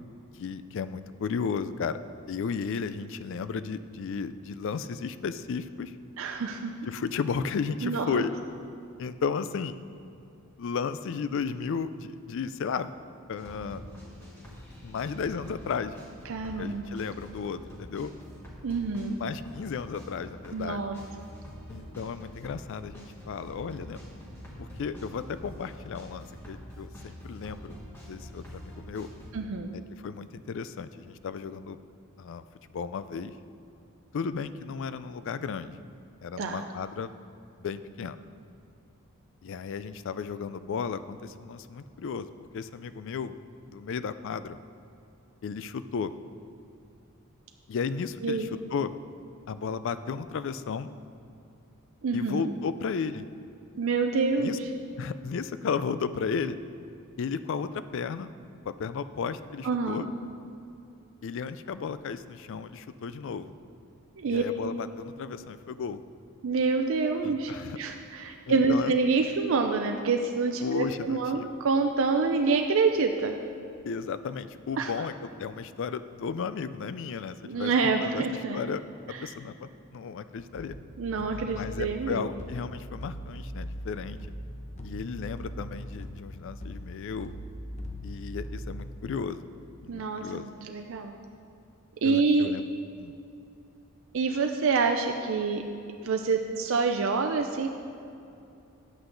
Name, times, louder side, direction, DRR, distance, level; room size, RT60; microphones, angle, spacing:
voice 1, 0.4-2.0 2.3-5.9 6.8-8.3 9.0-9.8 10.6-12.9 13.3-13.8 14.8-16.0 16.6-18.1 19.2-20.8 21.7-24.0 24.6-27.8 28.1-29.1 30.0-31.8 32.2-32.4 32.7-33.3 34.1-35.8 36.2-37.1 37.6-38.2 39.4-43.3 43.7-44.6 45.4-46.1 47.7-48.9 49.5-50.9 52.1-53.3 54.4-54.6 55.0-56.6 57.2-58.3 58.7-60.0 61.2-63.5 64.3-66.0 67.2-67.8 68.5-68.9 70.6-71.5 73.8-75.1 75.4-78.2 78.5-78.8 79.1-80.8 81.5-84.2 84.8-87.3 88.0-89.5 89.8-90.5 92.0-92.7 93.0-93.1, left 5 dB, 60° left, 13 dB, 0.3 m, -34 dB
voice 2, 6.2-6.7 7.8-8.1 16.3-17.0 18.6-19.1 20.5-21.0 29.3-29.7 36.4-36.6 48.2-48.5 52.0-52.5 53.8-54.7 59.6-60.1 64.2-64.4 66.4-67.5 67.8-73.4 74.8-74.9 77.5-78.6 79.1-79.3 81.0-82.3 89.9-91.1 92.0-92.5 94.1-95.6 96.0-97.7, right 4 dB, 60° right, 4 dB, 0.5 m, -27 dB
sound 1, 13.3-29.3, equal, 10° left, 1.6 m, -46 dB
sound 2, 80.4-88.9, equal, 30° left, 0.7 m, -40 dB
9.7 x 8.1 x 3.8 m, 2.6 s
head